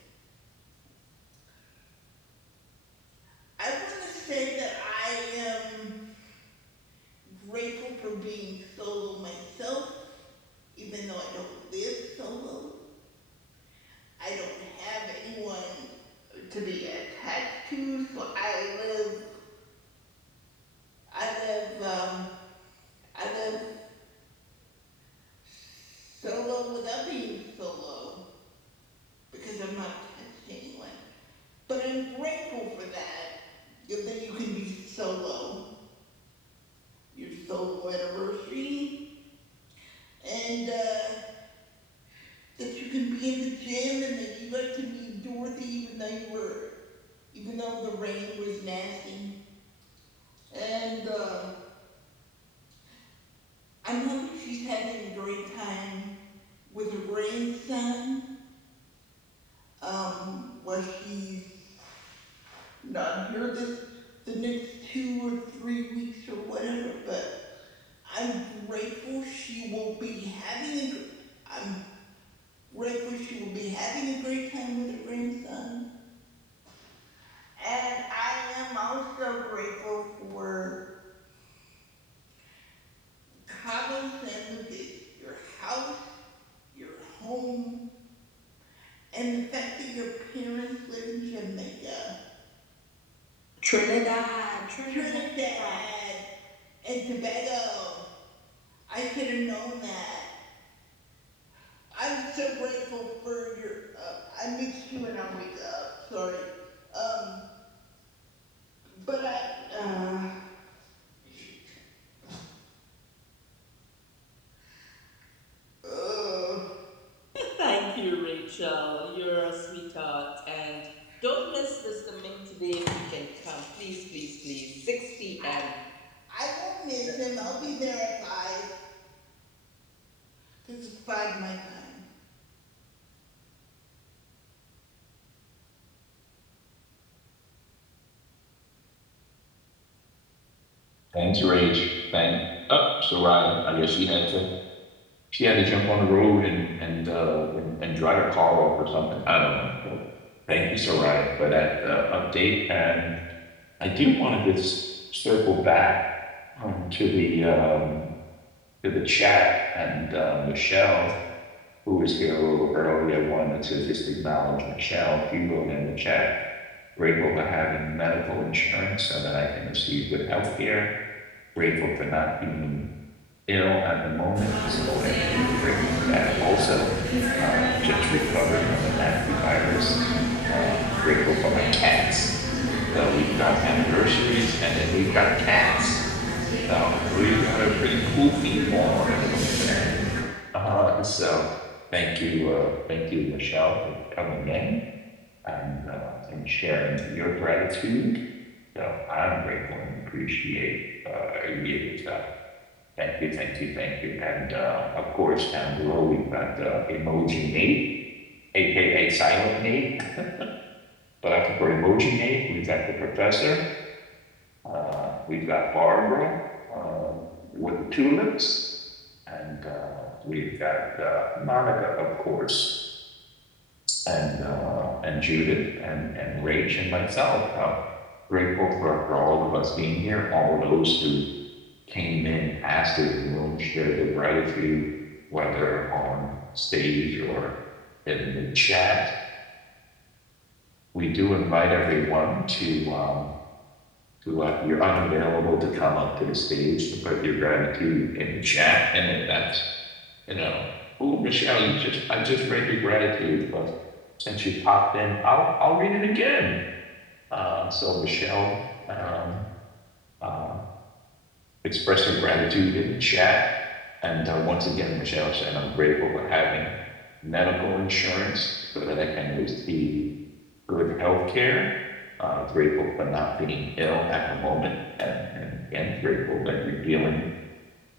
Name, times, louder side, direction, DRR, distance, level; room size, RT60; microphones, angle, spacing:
voice 1, 3.6-6.4 7.3-10.2 10.8-12.7 13.9-15.9 16.3-19.4 21.1-22.2 23.1-23.7 25.4-28.2 29.3-31.0 31.7-33.3 33.8-35.6 37.1-38.9 39.8-40.0 40.2-41.2 42.1-46.7 47.3-49.3 50.5-51.5 52.9-53.0 53.8-56.1 56.7-58.3 59.8-67.2 67.5-67.7 68.0-71.0 71.5-71.8 72.7-75.8 76.6-80.8 82.4-82.7 83.5-86.2 86.7-87.8 88.7-92.1 94.9-96.2 96.8-98.0 98.9-100.2 101.5-101.7 101.9-106.5 106.9-107.4 108.8-110.5 111.2-111.8 112.2-112.4 114.6-114.9 115.8-116.7 121.1-121.2 125.4-125.6 126.3-128.7 130.7-132.0, equal, 20° right, -8 dB, 1.5 m, -34 dB
voice 2, 93.6-95.2 95.6-95.8 117.3-120.8 121.2-125.7, left 1 dB, 35° left, 0 dB, 0.6 m, -31 dB
voice 3, 141.1-142.4 142.7-144.5 145.3-150.0 150.5-153.1 153.8-154.8 155.1-155.9 156.6-158.1 158.8-161.1 161.9-166.3 167.0-170.9 171.6-172.9 173.5-176.9 177.4-179.9 180.5-182.3 182.9-186.0 186.7-189.9 190.5-191.5 191.9-194.8 195.4-198.1 198.7-200.7 201.0-202.2 203.0-207.8 208.5-210.1 211.2-213.6 214.6-216.3 216.7-217.2 217.5-218.6 219.3-222.7 224.1-227.8 228.3-231.3 231.9-234.8 235.3-237.5 238.1-239.0 240.9-243.3 244.3-249.6 250.3-250.6 251.0-253.7 254.3-256.5 257.3-258.6 258.9-259.4 260.2-260.6 261.7-263.4 264.0-266.7 267.2-270.0 270.7-271.7 272.2-277.2, left 1 dB, 5° left, -6 dB, 0.8 m, -24 dB
sound 1, 174.3-190.2, equal, 40° right, 1.4 m, -26 dB
6.0 x 2.4 x 3.6 m, 1.3 s
head